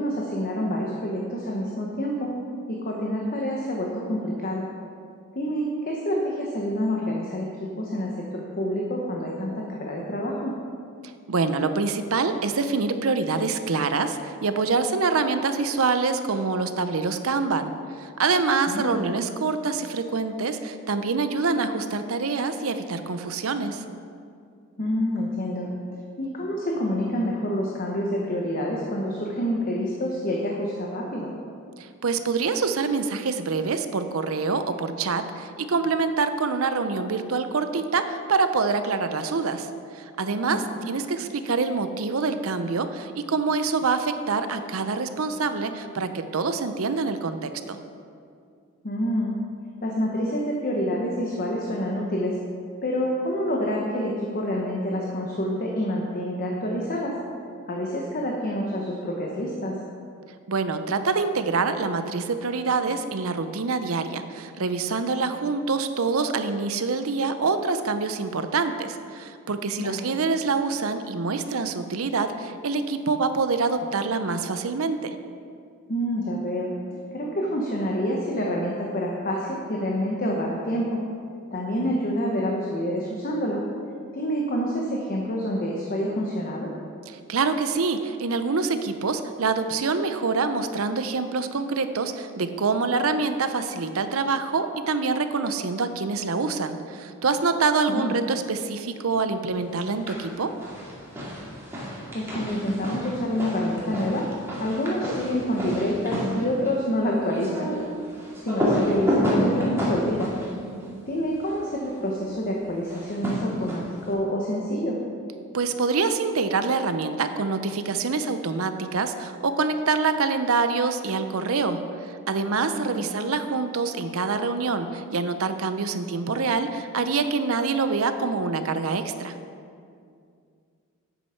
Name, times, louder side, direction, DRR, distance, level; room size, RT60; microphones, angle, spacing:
voice 1, 0.0-2.3 2.7-4.7 5.3-10.5 18.7-18.9 24.8-25.7 26.2-31.3 40.5-40.9 48.8-49.4 49.8-52.4 52.8-57.1 57.7-59.8 69.8-70.0 75.9-76.7 77.1-81.0 81.5-83.6 84.1-86.7 97.9-98.1 102.1-104.3 104.6-107.7 108.4-110.3 111.0-115.0 122.8-123.1, equal, 40° left, -1 dB, 1.0 m, -27 dB
voice 2, 11.3-17.7 18.0-23.8 31.8-39.7 39.9-47.8 60.5-75.1 87.3-100.5 115.5-129.3, right 4 dB, 70° right, 9 dB, 0.7 m, -25 dB
sound 1, 99.8-100.3 100.6-111.6 112.8-114.1, equal, 10° right, 2.4 m, -29 dB
8.6 x 8.5 x 5.8 m, 2.3 s
head